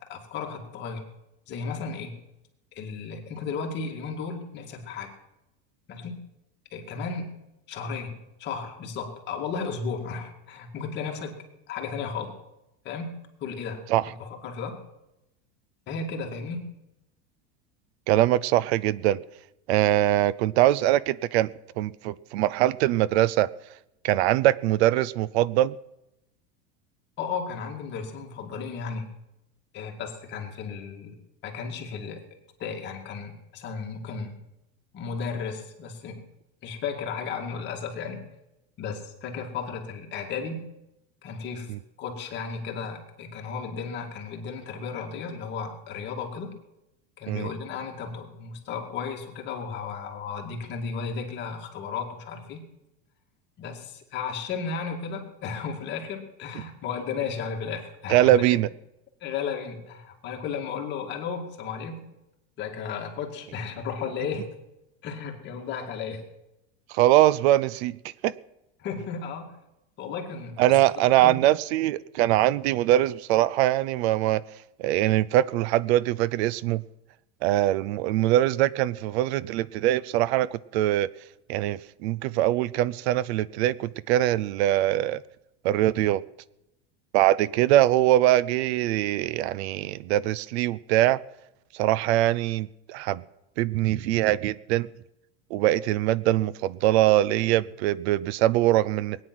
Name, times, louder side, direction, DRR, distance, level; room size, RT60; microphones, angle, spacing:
voice 1, 0.1-1.0 1.5-2.2 2.7-5.1 5.9-6.2 6.7-7.4 7.7-12.3 12.8-14.8 15.9-16.7 27.2-29.1 29.7-31.2 31.4-32.3 32.6-34.4 34.9-36.3 36.6-38.3 38.8-40.7 41.2-41.7 42.0-46.6 47.2-52.6 53.6-58.4 59.2-62.1 62.6-64.5 65.0-66.2 68.8-69.6 70.0-70.8 71.2-71.4, left 5 dB, 35° left, 2 dB, 2.2 m, -34 dB
voice 2, 18.1-19.2 19.7-21.5 21.8-23.5 24.0-25.8 41.7-41.8 47.3-47.5 58.1-58.7 66.9-68.0 68.2-68.3 70.6-74.4 74.8-76.8 77.4-81.1 81.5-85.2 85.6-86.2 87.1-91.2 91.7-93.2 93.6-94.9 95.5-99.2, right 14 dB, 80° right, 21 dB, 0.6 m, -22 dB
19.5 x 9.6 x 6.2 m, 0.90 s
cardioid pair, 170°, 32 cm